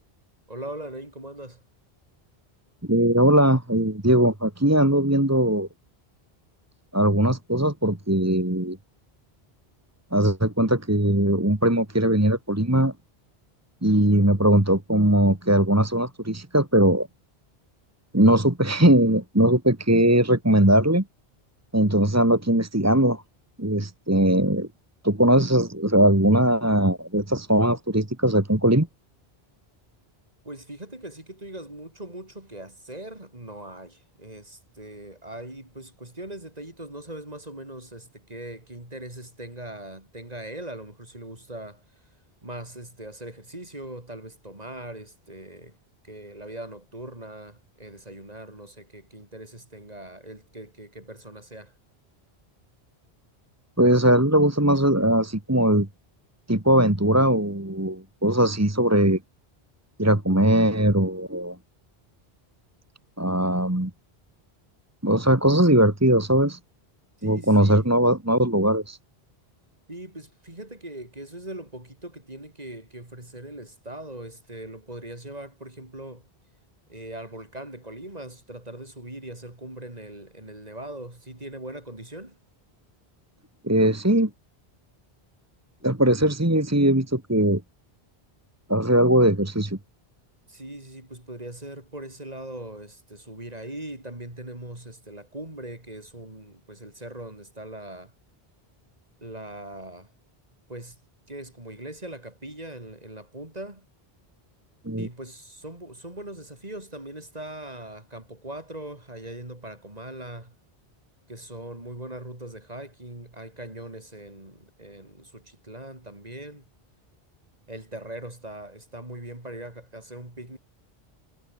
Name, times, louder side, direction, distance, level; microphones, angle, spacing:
voice 1, 0.5-1.6 30.4-41.8 42.4-45.8 46.0-51.7 67.2-67.9 69.9-76.2 76.9-82.4 90.5-98.1 99.2-100.1 100.7-101.0 101.3-103.8 105.0-110.5 111.3-116.6 117.7-120.6, right 1 dB, 40° right, 4.4 m, -40 dB
voice 2, 2.9-5.7 6.9-8.8 10.1-12.9 13.8-17.1 18.1-21.0 21.7-23.2 23.6-24.7 25.0-28.9 53.8-55.9 56.5-59.2 60.0-61.6 63.2-63.9 65.0-66.6 67.2-69.0 83.6-84.3 85.8-87.6 88.7-89.8 104.9-105.1, right 1 dB, 15° right, 2.0 m, -20 dB
omnidirectional pair, 1.1 m